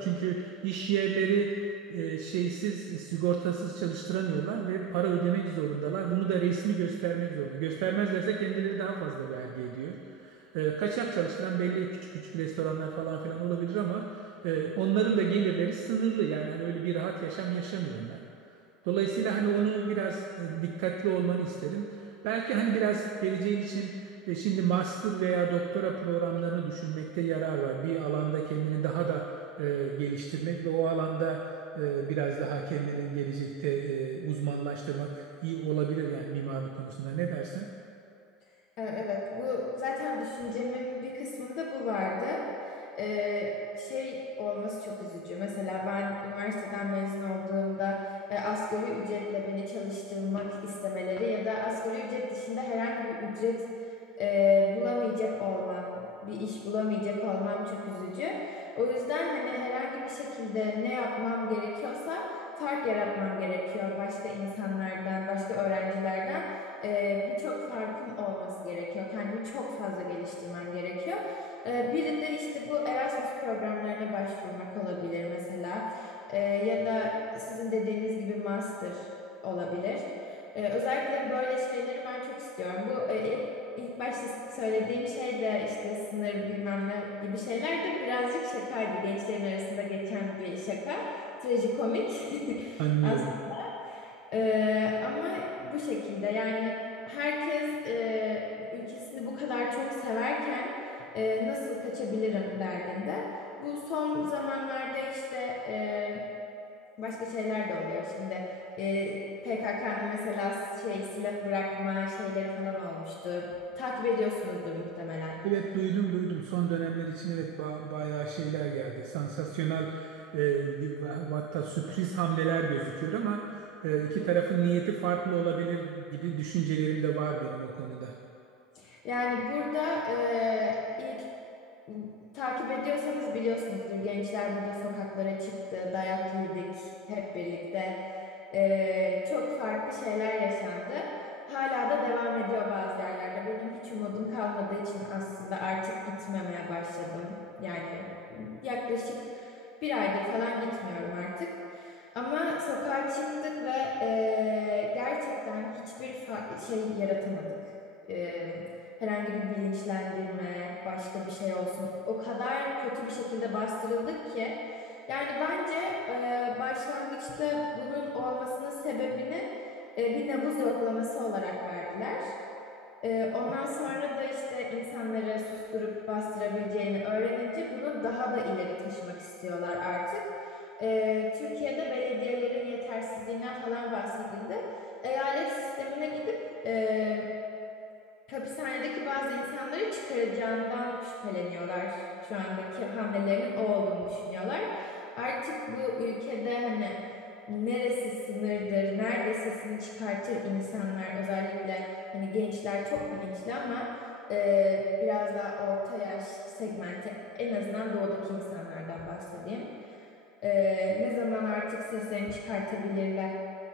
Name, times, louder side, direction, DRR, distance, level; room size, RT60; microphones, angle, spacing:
voice 1, 0.0-1.5 1.9-10.0 10.2-18.2 18.8-29.3 29.6-37.7 92.8-93.3 115.4-128.1, right 8 dB, 75° right, 2 dB, 0.4 m, -30 dB
voice 2, 38.8-53.6 54.2-66.5 66.8-79.1 79.4-83.5 83.8-96.8 97.1-98.4 98.7-100.7 101.1-103.3 103.6-106.2 107.0-113.5 113.8-115.4 128.8-131.2 131.9-141.1 141.5-149.6 149.8-157.5 158.1-158.6 159.0-169.5 170.0-172.3 173.0-184.7 185.0-186.4 186.6-187.3 188.3-197.0 197.5-201.9 202.1-203.9 204.3-209.7 210.4-213.3, left 3 dB, 55° left, -3 dB, 0.7 m, -32 dB
5.3 x 4.5 x 6.0 m, 2.8 s
supercardioid pair, 130°, 0 cm